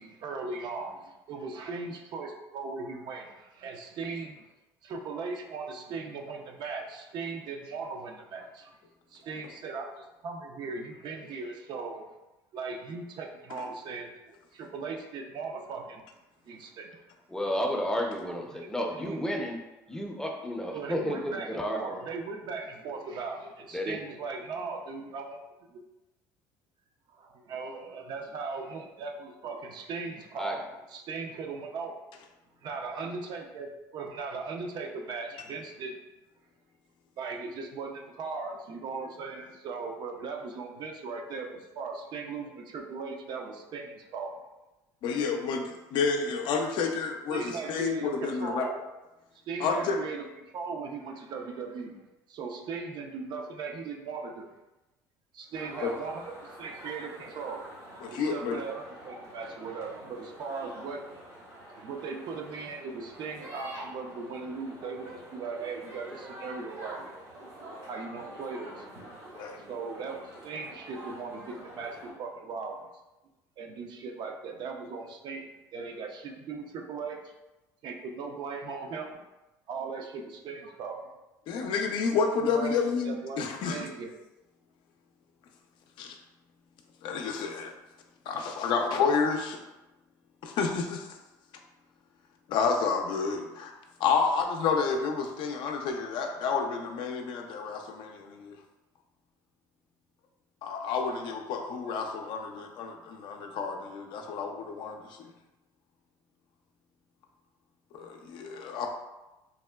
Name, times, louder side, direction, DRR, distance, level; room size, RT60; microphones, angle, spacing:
voice 1, 0.0-4.5 4.8-8.8 9.1-12.0 12.5-16.0 16.5-17.0 18.3-19.3 20.7-25.4 25.7-25.8 27.1-32.0 32.6-36.0 37.2-44.4 47.3-48.8 49.5-52.0 52.3-54.5 55.3-57.7 58.1-61.1 61.7-67.2 67.9-68.9 69.7-72.8 73.6-77.3 77.8-79.2 79.7-81.1 82.4-82.8 83.0-84.1, right 4 dB, 55° right, 3 dB, 0.4 m, -38 dB
voice 2, 17.3-22.1 23.7-24.1 30.4-30.6, equal, 5° left, 1 dB, 0.5 m, -32 dB
voice 3, 45.0-48.7 49.6-50.0 55.8-55.9 58.0-58.6 69.3-69.6 81.5-83.9 86.0-86.1 87.0-87.7 88.3-89.6 90.4-91.1 92.5-93.7 94.0-98.6 100.6-105.3 107.9-108.9, left 5 dB, 65° left, 3 dB, 0.4 m, -30 dB
sound 1, 55.5-72.1, right 1 dB, 75° right, 1.4 m, -46 dB
3.5 x 2.1 x 2.2 m, 1.0 s
supercardioid pair, 90°, 9 cm